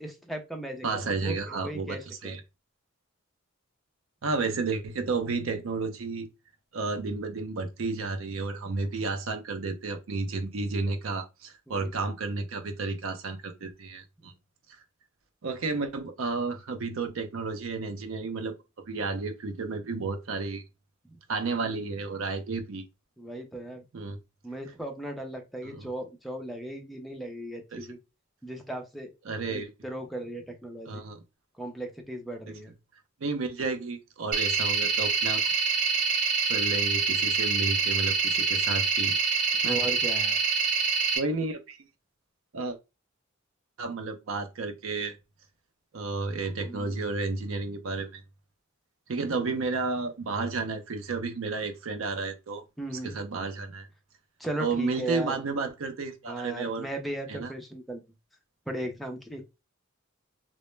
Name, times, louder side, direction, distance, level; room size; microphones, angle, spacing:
voice 1, 0.0-2.4 11.7-11.9 21.0-21.2 23.2-23.8 24.4-28.0 28.4-29.1 29.5-31.0 31.6-32.7 39.6-40.4 46.6-46.9 52.8-53.1 54.4-55.3 56.3-58.0 58.7-59.4, right 1 dB, ahead, 0.4 m, -37 dB
voice 2, 0.8-2.4 4.2-6.3 6.7-14.3 15.4-18.6 18.9-20.6 21.3-22.8 23.9-24.2 25.6-25.9 27.7-27.9 29.2-29.7 30.9-31.2 32.5-32.6 33.2-35.4 36.5-39.2 39.6-39.8 41.1-41.9 42.5-42.8 43.8-45.2 45.9-48.2 49.1-52.6 52.9-53.9 54.6-56.9 57.3-57.5, right 3 dB, 75° right, 0.5 m, -32 dB
sound 1, 34.3-41.2, right 5 dB, 40° right, 1.1 m, -26 dB
2.0 x 2.0 x 3.0 m
head